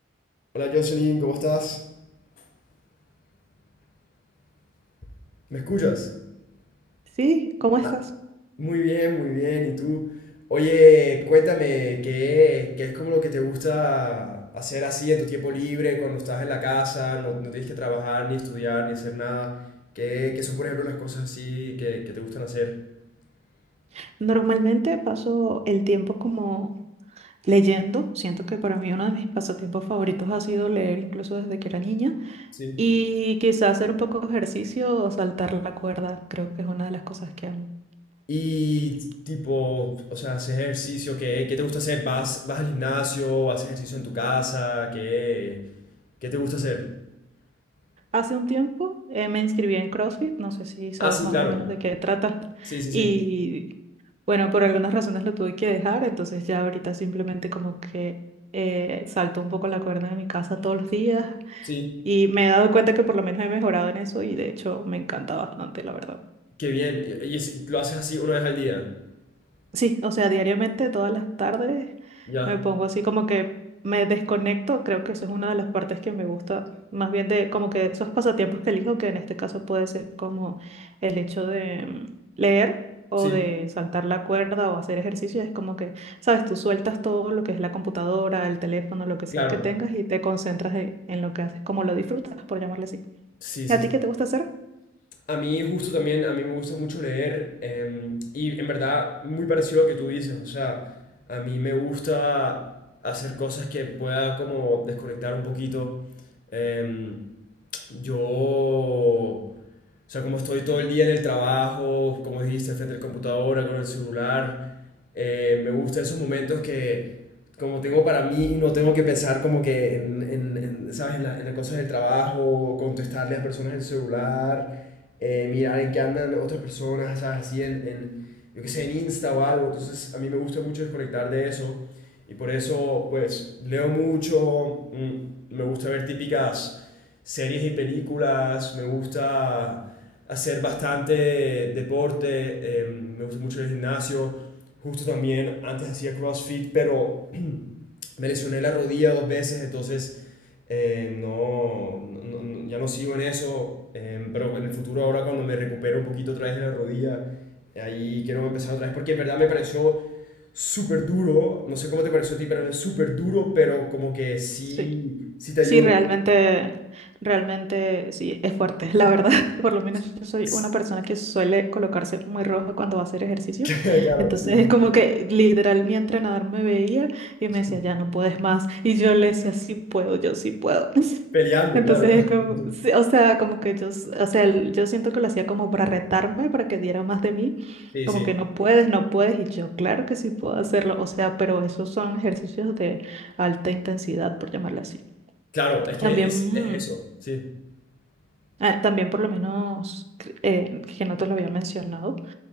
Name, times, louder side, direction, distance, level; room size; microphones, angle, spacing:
voice 1, 0.5-1.8 5.5-6.1 8.6-10.2 10.5-19.6 20.0-22.8 32.6-32.8 38.3-45.6 46.2-46.9 51.0-51.6 52.7-53.1 61.6-62.0 66.6-68.9 72.3-72.6 83.2-83.4 89.3-89.6 93.4-93.8 95.3-100.9 101.3-102.7 103.0-106.0 106.5-107.2 107.7-109.5 110.1-114.7 115.1-117.1 117.6-124.8 125.2-128.1 128.5-131.8 132.3-135.2 135.5-136.7 137.3-139.8 140.3-144.5 144.8-147.7 148.2-150.1 150.7-157.3 157.8-160.1 160.6-165.9 170.4-170.6 173.6-174.7 177.7-177.8 181.3-182.2 182.5-182.6 187.9-188.3 195.5-197.5, left 3 dB, 45° left, 0.6 m, -25 dB
voice 2, 7.2-8.0 23.9-26.7 27.2-32.5 32.8-37.7 48.1-53.6 54.3-58.2 58.5-61.7 62.1-66.2 69.7-71.9 72.1-73.5 73.8-76.6 76.9-82.1 82.4-82.7 83.1-92.9 93.7-94.5 164.8-164.9 165.7-173.7 174.2-181.2 181.7-194.9 196.0-196.8 198.6-202.3, right 3 dB, 30° right, 0.4 m, -24 dB
7.7 x 2.6 x 5.3 m
head